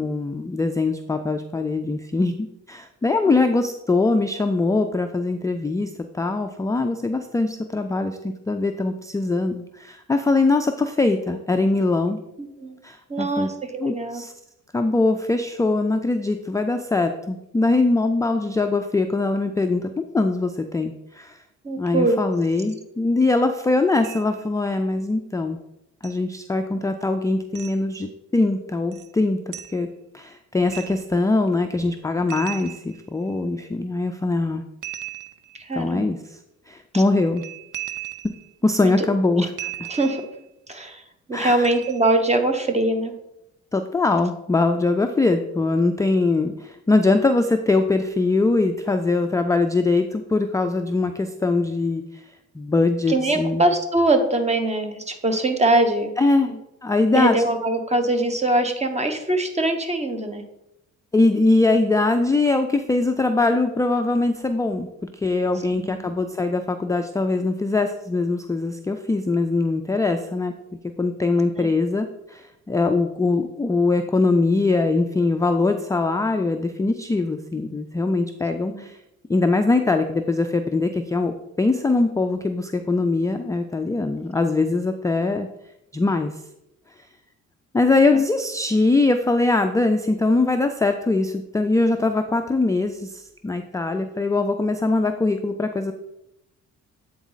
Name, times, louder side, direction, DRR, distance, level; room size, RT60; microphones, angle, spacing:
voice 1, 0.0-12.2 12.8-13.5 13.8-14.3 14.7-21.4 21.8-25.6 26.0-29.9 30.1-34.6 35.8-36.4 36.7-37.4 38.6-39.5 39.8-39.9 41.3-41.7 43.7-52.2 52.6-53.6 56.2-56.5 56.8-57.4 61.1-64.9 65.1-70.5 71.0-79.0 79.3-85.5 85.9-86.3 87.7-95.9, left 3 dB, 10° left, 6 dB, 0.3 m, -22 dB
voice 2, 12.4-12.8 13.1-14.2 21.6-22.2 35.6-36.2 36.9-37.0 38.8-39.1 39.9-40.2 40.7-41.0 41.3-43.1 53.1-56.1 57.1-60.4 65.7-66.0 71.6-71.7 78.7-78.8, right 2 dB, 20° right, 6 dB, 1.0 m, -22 dB
sound 1, 24.0-24.4 26.0-26.1 27.5-27.8 28.9-29.1 29.5-29.8 30.7-31.1 32.3-33.3 34.8-35.7 37.3-38.5 39.6-40.4 41.6-42.2, right 14 dB, 85° right, 0.5 m, -36 dB
8.3 x 4.0 x 3.9 m, 0.86 s
cardioid pair, 90°, 30 cm